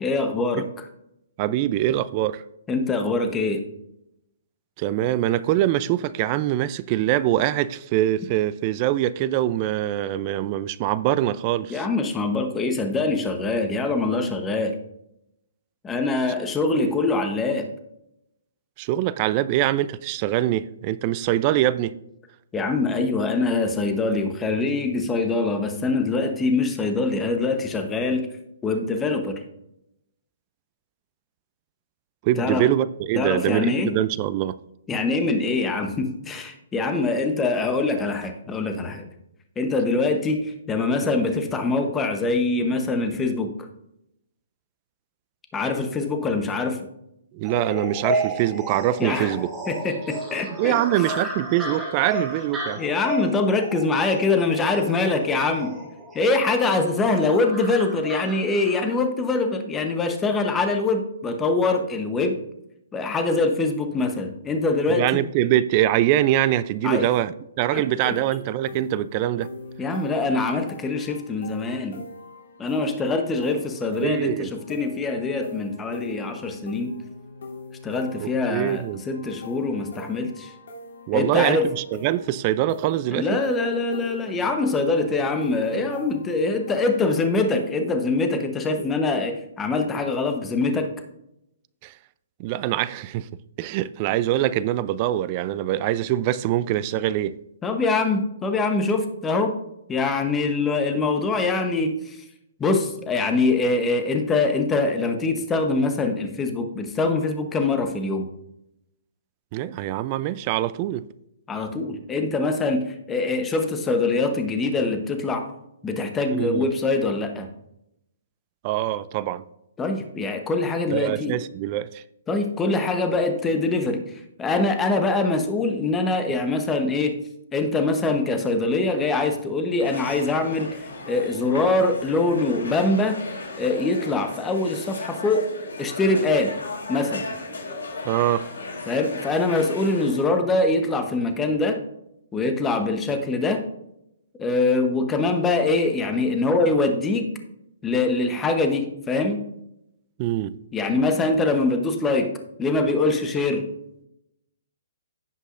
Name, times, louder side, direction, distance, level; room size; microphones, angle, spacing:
voice 1, 0.0-0.6 2.7-3.6 11.7-14.8 15.8-17.7 22.5-28.3 28.6-29.4 32.4-32.7 33.1-33.9 34.9-39.1 39.6-43.5 45.5-46.9 49.0-49.3 49.7-50.8 52.8-55.8 56.1-62.4 62.9-65.1 66.8-67.1 67.7-68.2 69.8-72.0 72.6-76.9 77.8-80.5 81.1-81.7 83.1-90.9 97.6-99.6 99.9-102.2 102.6-108.3 111.5-115.5 115.8-117.5 119.8-121.4 122.3-127.2 127.5-133.2 133.6-135.5 135.8-136.6 136.9-137.3 138.9-141.8 142.3-143.6 144.4-147.3 147.8-149.4 150.7-152.3 152.6-153.6, left 3 dB, 10° left, 0.9 m, -23 dB
voice 2, 1.4-2.4 4.8-11.9 18.8-22.0 32.2-34.6 47.3-49.5 50.6-52.8 64.9-69.5 74.0-74.5 78.2-79.0 81.1-83.4 91.8-91.9 92.4-93.3 93.6-97.4 109.5-111.1 116.3-116.7 118.6-119.4 120.9-122.0 138.0-138.5 150.2-150.6, right 13 dB, 30° right, 0.4 m, -23 dB
sound 1, 47.4-58.9, right 1 dB, 10° right, 2.4 m, -33 dB
sound 2, 68.0-86.8, left 4 dB, 65° left, 3.0 m, -42 dB
sound 3, 129.8-140.2, left 3 dB, 85° left, 3.7 m, -36 dB
16.0 x 5.4 x 2.5 m
hypercardioid pair, 150°, 0 cm